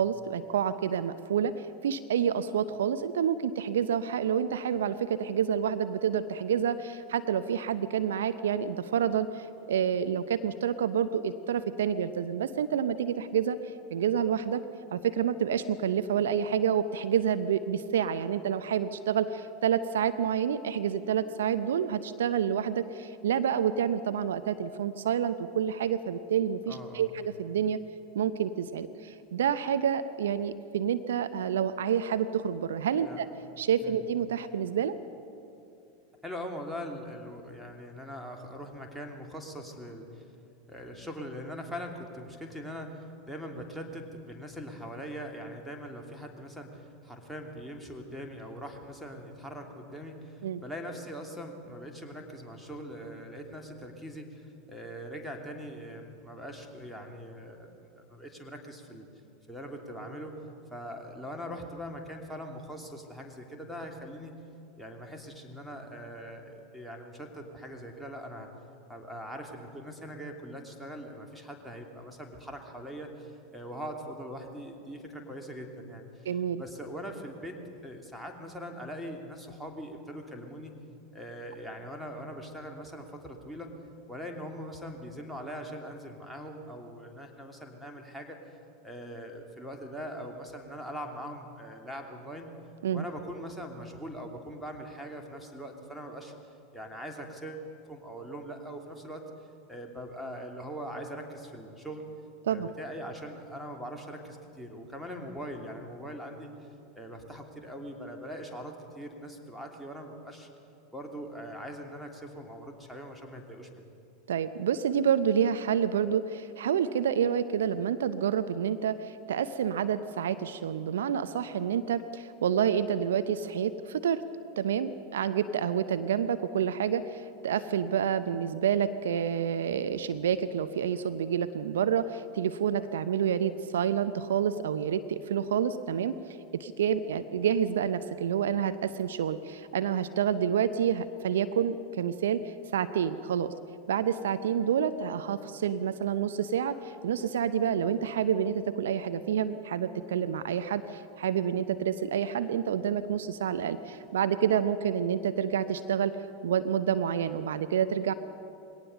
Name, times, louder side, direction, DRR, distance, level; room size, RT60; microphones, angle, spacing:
voice 1, 0.0-14.6 14.9-27.8 28.1-33.3 33.6-35.0 50.4-50.6 76.3-76.6 92.8-93.0 102.4-102.7 114.3-124.2 124.6-136.1 136.6-143.5 143.9-156.2 156.4-158.1, right 8 dB, 75° right, 12 dB, 0.7 m, -28 dB
voice 2, 26.7-27.1 33.0-33.2 33.8-34.0 36.2-40.3 40.7-59.0 59.5-60.3 60.7-64.3 64.8-68.5 68.9-76.3 76.6-80.7 81.1-83.7 84.1-92.5 92.9-96.3 96.7-99.2 99.7-102.0 102.5-106.5 106.9-110.5 110.9-113.9, equal, 5° right, 2 dB, 3.0 m, -42 dB
21.5 x 18.0 x 6.8 m, 2.7 s
hypercardioid pair, 90°, 0 cm